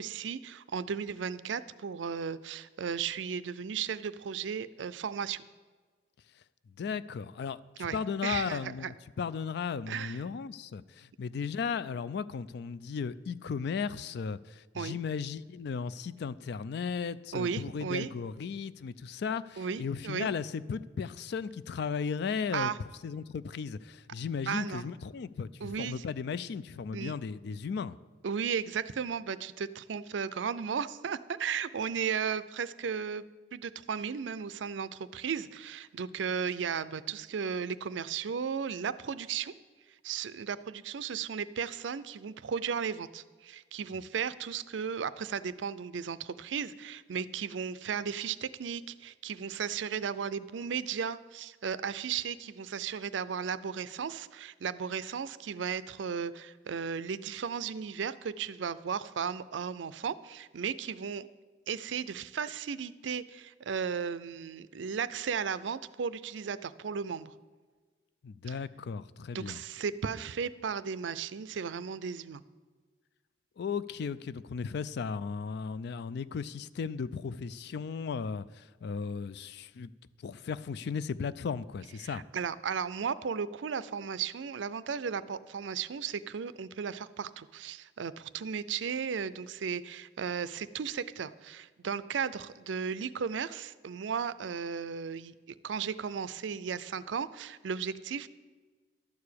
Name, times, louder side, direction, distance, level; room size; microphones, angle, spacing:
voice 1, 0.0-5.4 7.8-8.9 9.9-10.2 14.7-15.0 17.3-18.1 19.6-20.3 22.5-22.8 24.5-24.8 25.6-26.0 26.9-27.1 28.2-33.2 33.5-39.5 40.0-61.3 61.7-67.3 68.5-68.6 69.3-72.4 82.0-95.3 95.6-98.3, right 6 dB, 80° right, 0.4 m, -35 dB
voice 2, 6.8-22.7 23.0-28.0 68.2-69.6 73.6-79.9 80.2-82.2, left 6 dB, 65° left, 0.4 m, -36 dB
12.0 x 4.8 x 8.4 m
head